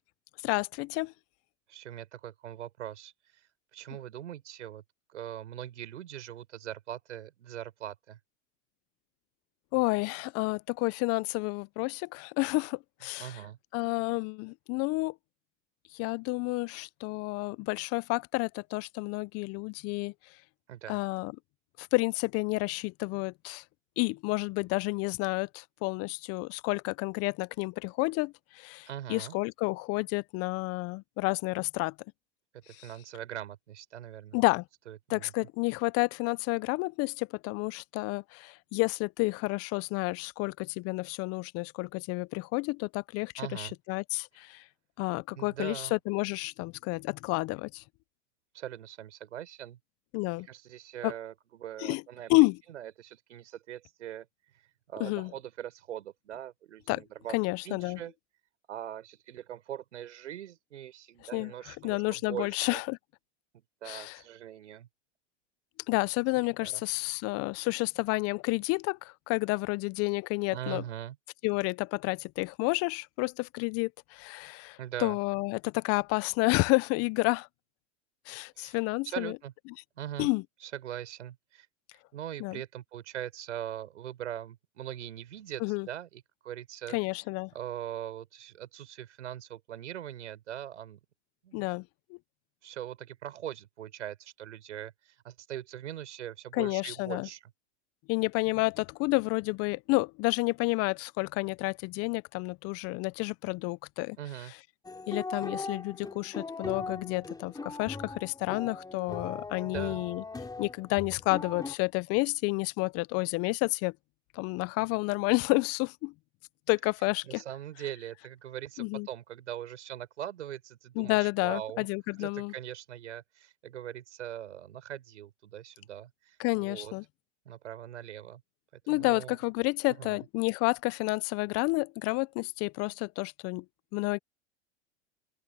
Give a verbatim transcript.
Здравствуйте. Вообще, у меня такой к вам вопрос. Почему вы думаете, вот, э, многие люди живут от зарплаты до зарплаты? Ой, а, такой финансовый вопросик. Ага. Ам, ну, я думаю, что большой фактор- это то, что многие люди, Да. а, в принципе, не рассчитывают и, может быть, даже не знают полностью, сколько конкретно к ним приходит и Мгм. сколько уходит на разные растраты. Это финансовая грамотность, да, наверное, Да, отсутствует так немного. сказать, не хватает финансовой грамотности, потому что если ты хорошо знаешь, сколько тебе на всё нужно и сколько тебе приходит, то так легче Мгм. рассчитать, а, какое Да. количество ты можешь, там сказать, откладывать. Абсолютно с вами согласен. Мне Да. кажется, здесь, А э, как бы основная причина- это всё-таки несоответствие, а, Мгм. доходов и расходов, да. Люди Так, там зарабатывают конечно, да. меньше, а всё-таки для комфортной жизни всегда немножечко Да, нужно нужно больше. больше. Да, к сожалению. Да, особенно, мне Да. кажется, с э, существованием кредиток, когда вроде денег и нет, но Мгм. в теории-то потратить ты их можешь просто в кредит, Да. то это такая опасная игра с финансами. Абсолютно. Мгм. Согласен. Но и Да. при этом, получается, выбора многие не видят, Мгм. да, и, как говорится, Конечно, да. а, вот ф отсутствие финансового планирования, да, ан Да. всё вот таки проходит, получается, что люди остаются в минусе всё больше и Конечно, да. больше. И не понимают, откуда вроде бы ну, даже не понимают, сколько они тратят денег там на ту же на те же продукты. Мгм. Или там, если люди кушают много где-то там в кафешках, ресторанах, то Да. они никогда не складывают всё это вместе и не смотрят: "Ой, за месяц я там нахавал нормальную сумму в той На кафешке". самом деле, это, как говорится, Мгм. потом, когда уже всё накладывается, ты думаешь: Да-да-да, "Вау, один к вот это, одному. конечно, я, как говорится, находил туда-сюда". Вот. Конечно. Направо-налево. Ну да, вот Поэтому как вы говорите, это Мгм. нехватка финансовой граны грамотности и просто то, что н мно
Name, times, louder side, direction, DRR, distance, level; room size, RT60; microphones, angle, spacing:
voice 1, 0.4-1.1 9.7-13.4 13.7-15.1 15.9-20.1 20.9-21.3 21.8-23.6 24.0-31.9 32.7-32.9 34.3-34.6 35.1-44.6 45.0-47.8 50.1-50.5 51.0-51.1 51.8-52.0 52.3-52.6 55.0-55.3 56.9-57.0 57.3-58.0 61.3-63.0 63.8-64.2 65.9-70.8 71.4-77.5 78.3-79.4 79.7-79.8 80.2-80.4 82.4-82.6 85.6-85.9 86.9-87.5 91.5-91.8 96.5-97.3 98.1-104.2 105.1-110.2 110.6-113.9 114.3-116.1 116.7-117.4 118.8-119.1 121.0-122.5 126.4-127.0 128.9-133.6 133.9-134.2, left 25 dB, 40° left, 0.6 m, -30 dB
voice 2, 1.7-3.1 3.7-4.8 5.1-8.2 13.2-13.6 20.7-21.0 28.8-29.4 32.5-34.4 34.9-35.3 43.4-43.7 45.3-45.9 48.5-49.8 50.4-52.3 52.7-54.3 54.9-57.4 57.6-58.1 58.7-62.8 63.5-64.9 66.6-66.8 70.5-71.2 74.8-75.2 78.6-78.8 79.0-79.5 80.0-80.3 80.6-81.7 82.1-87.0 87.5-91.0 91.4-91.6 92.6-97.4 104.2-104.5 109.6-110.0 117.3-121.9 122.2-126.9 127.4-128.4 128.9-129.4 130.0-130.2, right 11 dB, 80° right, 6.6 m, -41 dB
Funny music (orchestra), 104.8-111.7, left 3 dB, 10° left, 3.7 m, -39 dB
open air
hypercardioid pair, 105°, 35 cm